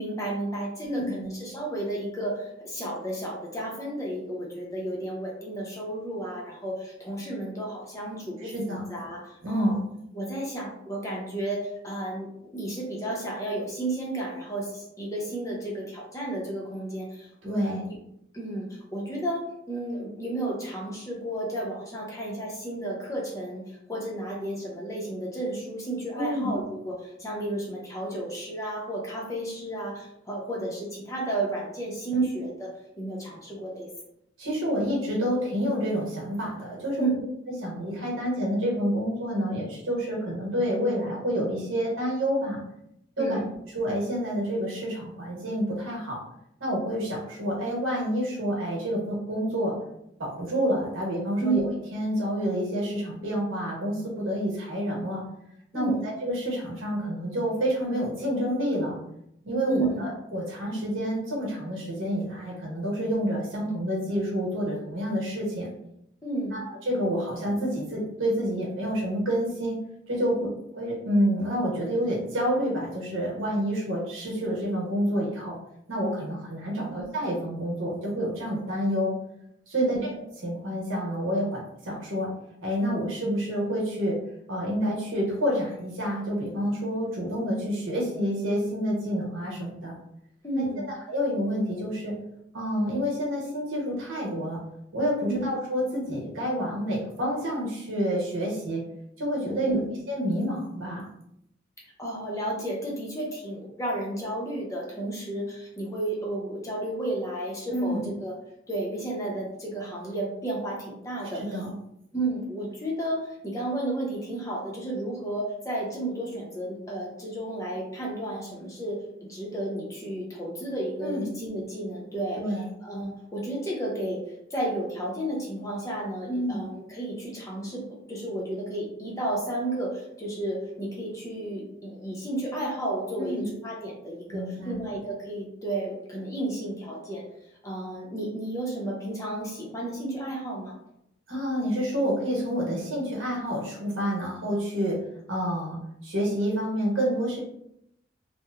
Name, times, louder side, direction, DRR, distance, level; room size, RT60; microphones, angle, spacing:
voice 1, 0.0-9.8 10.1-12.3 12.5-18.0 18.3-32.7 33.0-33.9 37.0-37.2 43.2-43.5 51.4-51.7 55.7-56.1 59.7-60.0 66.2-66.7 76.8-77.0 79.8-80.1 90.4-90.9 95.3-95.4 99.6-99.9 102.0-108.3 108.7-111.6 112.1-119.0 119.3-122.4 122.8-124.2 124.5-137.3 137.6-140.7, right 1 dB, 15° left, -3 dB, 0.5 m, -32 dB
voice 2, 8.4-8.9 9.4-9.8 17.4-17.8 26.1-26.5 32.1-32.2 34.4-37.0 37.6-42.6 43.2-43.4 43.7-46.2 46.6-49.7 50.2-55.2 55.7-59.0 59.4-65.7 66.5-69.8 70.1-70.4 70.8-75.6 75.9-79.1 79.7-82.3 82.6-84.2 84.5-89.9 90.5-92.1 92.5-94.6 94.9-98.8 99.2-99.8 100.1-101.1 107.7-108.0 111.3-111.8 121.0-121.3 122.3-122.7 126.3-126.6 133.2-133.5 134.3-134.8 141.3-145.0 145.3-145.8 146.0-147.4, equal, 90° right, -3 dB, 1.0 m, -28 dB
2.8 x 2.0 x 2.3 m, 0.77 s
head